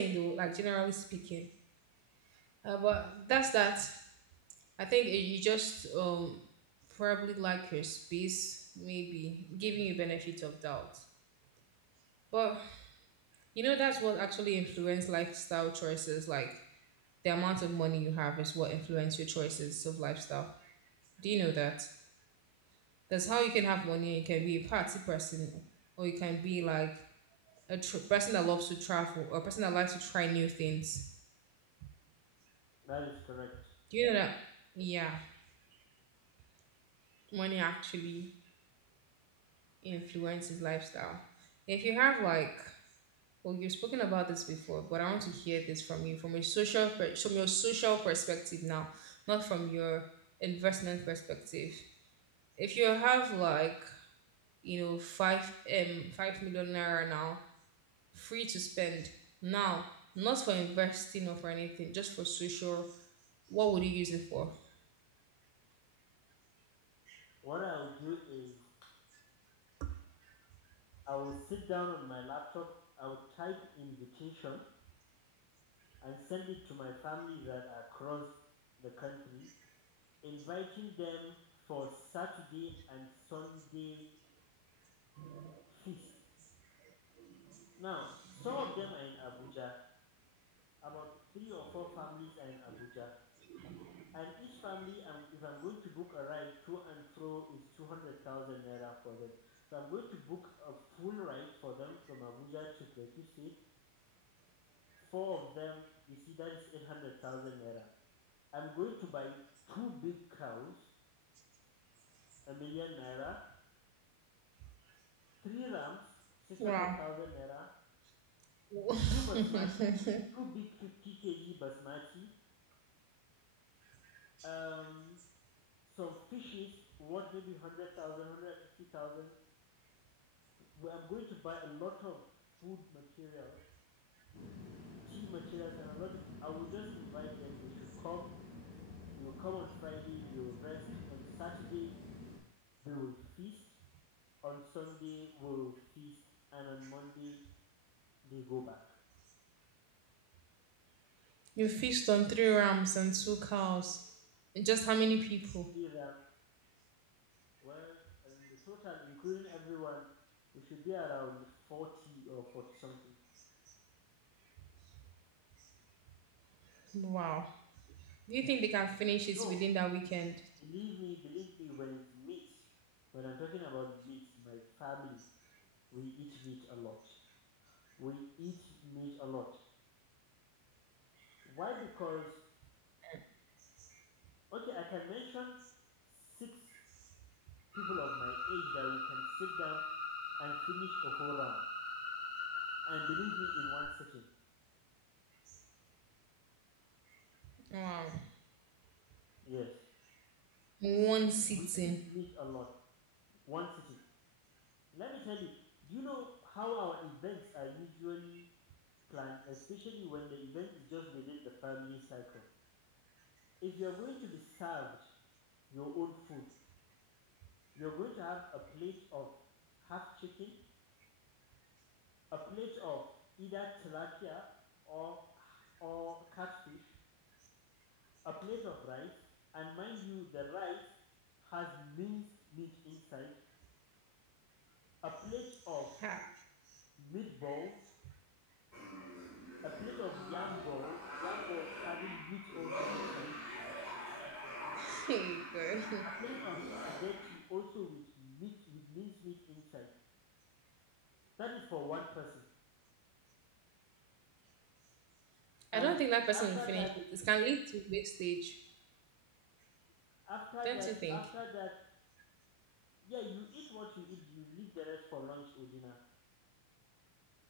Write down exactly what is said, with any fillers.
though, like generally speaking. Uh, but that's that. I think you just um probably like your space, maybe giving you benefit of doubt. But you know that's what actually influence lifestyle choices. Like the amount of money you have is what influence your choices of lifestyle. Do you know that? That's how you can have money. You can be a party person, or you can be like a tr- person that loves to travel, or a person that likes to try new things. That is correct. Do you know that? Yeah, money actually influences lifestyle. If you have like, well, you've spoken about this before, but I want to hear this from you from a social per- from your social perspective now, not from your investment perspective. If you have like, you know, five um five million naira now, free to spend now, not for investing or for anything, just for social, what would you use it for? What I'll do is I will sit down on my laptop, I will type invitation and send it to my family that are across the country, inviting them for Saturday and Sunday feast. Now, some of them are in Abuja, about three or four families are in Abuja. And each family, um, if I'm going to book a ride to and fro, is two hundred thousand naira for them. So I'm going to book a full ride for them from Abuja to Plateau State. Four of them, you see, that is eight hundred thousand naira. I'm going to buy two big cows, a million naira, three rams, Wow. six hundred thousand naira, two basmati, two big fifty kilograms basmati, um, some fishes worth maybe one hundred thousand, one hundred fifty thousand. We are going to buy a lot of food materials, tea materials, and a lot of. I will just invite them. They should come. They will come on Friday. They will rest. On Saturday, they will feast. On Sunday, we will feast. And on Monday, they go back. You feast on three rams and two cows. And just how many people? Three rams. Well, um, the total, including everyone, we should be around forty or forty something. Wow. Do you think they can finish it within No, that weekend? believe me, believe me, when it's meat, when I'm talking about meat, my family, we eat meat a lot. We eat meat a lot. Why? Because, okay, I can mention six people of my age that we can sit down and finish a whole round. And believe me, in one sitting. Wow. Yes. One We eat sitting. meat a lot. One sitting. Let me tell you, do you know how our events are usually planned, especially when the event is just within the family cycle? If you're going to be served your own food, you're going to have a plate of half chicken, a plate of either tilapia or or catfish, a plate of rice, and mind you, the rice has minced meat inside, a plate of Ha. meatballs, a plate of yam balls, yam balls having meat also inside, Hey, a good. plate of spaghetti also with meat with minced meat inside. That is for one person. I don't And think that person will after finish it. that, It can lead to wastage. after Don't you that, think? after that, yeah, you eat what you eat, you leave the rest for lunch or dinner.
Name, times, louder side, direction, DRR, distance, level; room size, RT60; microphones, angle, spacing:
voice 1, 0.0-1.5 2.6-4.0 4.8-6.4 6.9-11.0 12.3-12.9 13.6-16.5 17.2-20.7 21.2-21.9 23.1-25.6 26.0-26.9 27.7-31.1 33.9-34.4 34.8-35.3 37.3-38.3 39.8-41.2 41.7-42.8 43.4-50.0 50.4-51.8 52.6-54.0 54.6-57.4 58.1-59.1 59.4-59.8 60.2-62.9 63.5-64.5 67.1-67.2 85.2-85.6 87.2-87.6 92.7-92.8 93.5-94.1 116.6-117.0 118.7-120.2 151.6-154.0 154.6-155.7 166.9-167.5 168.3-170.4 183.0-183.2 197.7-198.2 200.8-202.0 236.0-236.2 244.7-246.1 255.7-256.9 257.3-258.6 260.7-261.2, right 10 dB, 90° right, 7 dB, 3.2 m, -34 dB
voice 2, 32.8-33.7 67.4-68.7 71.1-72.7 73.0-74.6 76.0-78.3 78.8-79.5 80.2-81.4 81.6-84.1 85.7-86.1 87.8-89.8 90.8-91.1 91.3-93.1 94.1-103.5 105.0-107.9 108.5-109.4 109.7-110.9 112.5-113.4 115.4-116.0 116.5-117.7 119.1-119.7 119.9-120.0 120.3-122.3 124.4-125.2 125.9-126.7 127.0-128.6 128.9-129.3 130.8-132.2 132.6-133.6 135.1-136.1 136.4-138.3 139.1-140.8 141.1-141.9 142.8-143.6 144.4-146.2 146.5-147.4 148.2-148.8 155.7-156.2 157.6-160.1 160.5-163.2 169.4-169.6 170.6-172.7 173.1-175.2 175.9-177.2 177.7-179.6 181.5-182.4 184.5-185.6 186.4-186.5 187.7-189.8 190.4-191.6 192.9-194.2 199.5-199.8 201.5-202.7 203.5-204.0 204.9-205.5 205.8-208.5 209.1-212.4 213.6-215.1 215.7-216.4 217.8-219.3 219.8-220.5 222.3-223.0 223.4-224.4 224.9-226.9 228.3-229.1 229.5-230.8 231.4-232.3 232.5-233.3 235.0-236.0 237.0-237.8 239.6-243.4 246.0-249.9 251.4-252.4 255.7-256.0 256.3-256.9 260.2-261.7 263.0-266.0, left 7 dB, 85° left, 0 dB, 2.5 m, -45 dB
sound 1, 134.3-142.4, left 3 dB, 60° left, 2.5 m, -50 dB
sound 2, 187.7-193.8, left 4 dB, 75° right, 1.2 m, -40 dB
sound 3, 238.7-247.3, left 1 dB, 45° left, 0.5 m, -45 dB
7.3 x 4.2 x 3.9 m, 0.67 s
omnidirectional pair, 5.9 m